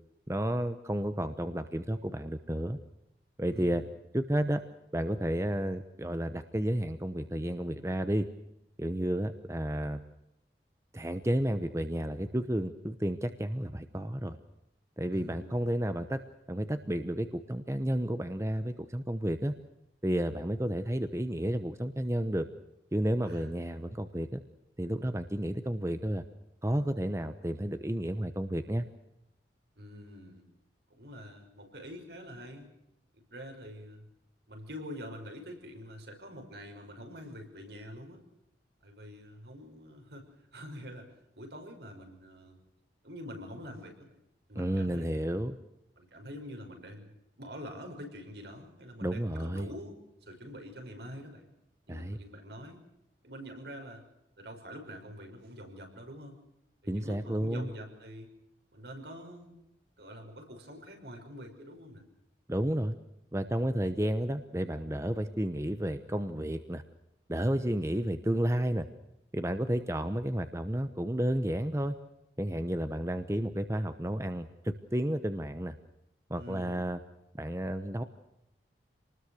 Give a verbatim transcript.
nó không có còn trong tầm kiểm soát của bạn được nữa. Vậy thì, à, trước hết á, bạn có thể, a, gọi là, đặt cái giới hạn công việc, thời gian công việc ra đi, kiểu như á là hạn chế mang việc về nhà là cái trước tương trước tiên chắc chắn là phải có rồi. Tại vì bạn không thể nào bạn tách bạn phải tách biệt được cái cuộc sống cá nhân của bạn ra với cuộc sống công việc á, thì, à, bạn mới có thể thấy được cái ý nghĩa trong cuộc sống cá nhân được. Chứ nếu mà về nhà vẫn công việc á, thì lúc đó bạn chỉ nghĩ tới công việc thôi à, khó có thể nào tìm thấy được ý nghĩa ngoài công việc nhé. Ừm, cũng là một cái ý khá là hay. Thiệt ra thì, ờ, mình chưa bao giờ mình nghĩ tới chuyện là sẽ có một ngày mà mình hổng mang việc về nhà luôn á. Tại vì, ờ, hông có nghĩa là buổi tối mà mình, ờ giống như mình mà hổng làm việc á, thì mình Ừm, cảm mình thấy hiểu. mình cảm thấy giống như là mình đang bỏ lỡ một cái chuyện gì đó, hay là mình Đúng đang chưa rồi, đủ sự chuẩn bị cho ngày mai đó bạn. Nhưng mà tự đấy, dưng bạn nói thì mình nhận ra là thì đâu phải lúc nào công việc nó cũng dồn dập đâu, đúng hông? Thì chính những lúc xác mà hổng luôn. dồn dập thì mình nên có, gọi là, một cái cuộc sống khác ngoài công việc chứ, đúng hông nè? Đúng rồi, và trong cái thời gian đó đó, để bạn đỡ phải suy nghĩ về công việc nè, đỡ phải suy nghĩ về tương lai nè, thì bạn có thể chọn mấy cái hoạt động nó cũng đơn giản thôi. Chẳng hạn như là bạn đăng ký một cái khóa học nấu ăn trực tuyến ở trên mạng nè, hoặc Ừm. là bạn, a, nấu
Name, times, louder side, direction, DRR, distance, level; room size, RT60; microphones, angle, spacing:
voice 1, 0.3-2.8 3.4-3.8 4.1-4.6 4.9-8.3 8.8-10.0 10.9-14.4 15.0-16.2 16.5-19.5 20.0-22.5 22.9-24.4 24.8-26.2 26.6-28.8 44.6-45.5 49.0-49.7 51.9-52.2 56.9-57.7 62.5-63.0 63.3-66.8 67.3-68.9 69.3-71.9 72.4-75.8 76.3-77.0 77.3-78.0, right 1 dB, 15° right, 9 dB, 0.9 m, -31 dB
voice 2, 3.5-3.8 15.1-15.6 23.2-23.5 29.8-30.4 30.9-32.7 33.1-34.1 34.5-38.2 38.8-41.1 41.4-42.6 43.0-44.1 44.5-45.2 46.0-51.5 51.9-52.8 53.2-54.0 54.4-56.4 56.8-58.3 58.7-59.6 60.0-62.0 76.4-76.9, equal, 70° right, 4 dB, 5.8 m, -46 dB
27.0 x 20.0 x 6.5 m, 0.84 s
head